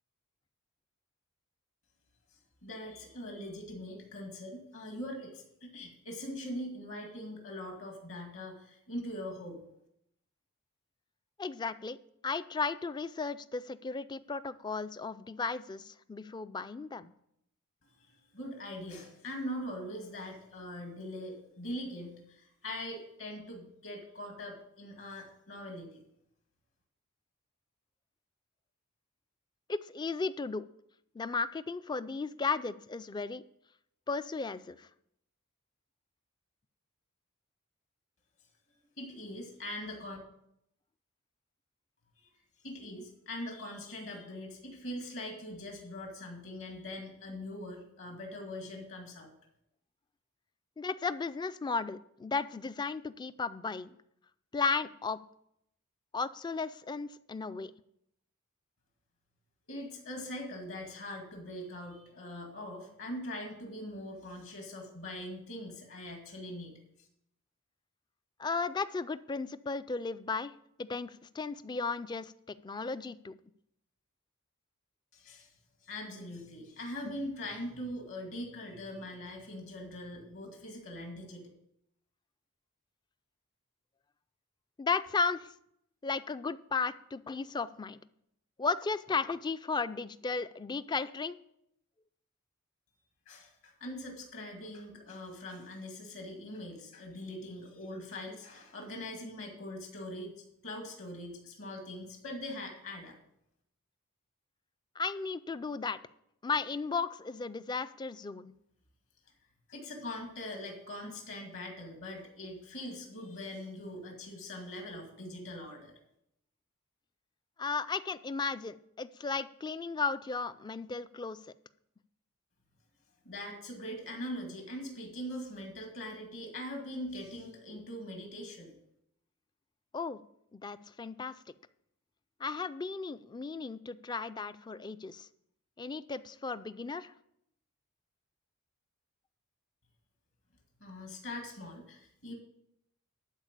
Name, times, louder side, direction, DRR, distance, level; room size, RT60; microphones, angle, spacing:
voice 1, 2.6-9.6 18.1-25.9 39.0-40.2 42.2-42.3 42.6-49.3 59.7-66.8 75.1-75.5 75.8-81.5 93.3-103.2 109.7-115.9 123.2-128.7 140.8-142.3, left 1 dB, 65° left, 2 dB, 2.2 m, -42 dB
voice 2, 11.4-12.0 12.2-17.1 29.7-30.6 31.1-33.4 34.1-34.9 50.8-53.9 54.5-55.2 56.1-57.7 68.4-70.5 70.8-72.3 72.6-73.3 77.0-77.2 84.8-85.5 86.0-88.0 88.6-91.4 105.0-106.0 106.4-108.5 117.6-121.4 129.9-130.2 130.5-131.4 132.4-135.3 135.8-137.1, left 4 dB, 20° left, 15 dB, 0.3 m, -35 dB
12.0 x 4.6 x 8.2 m, 0.76 s
head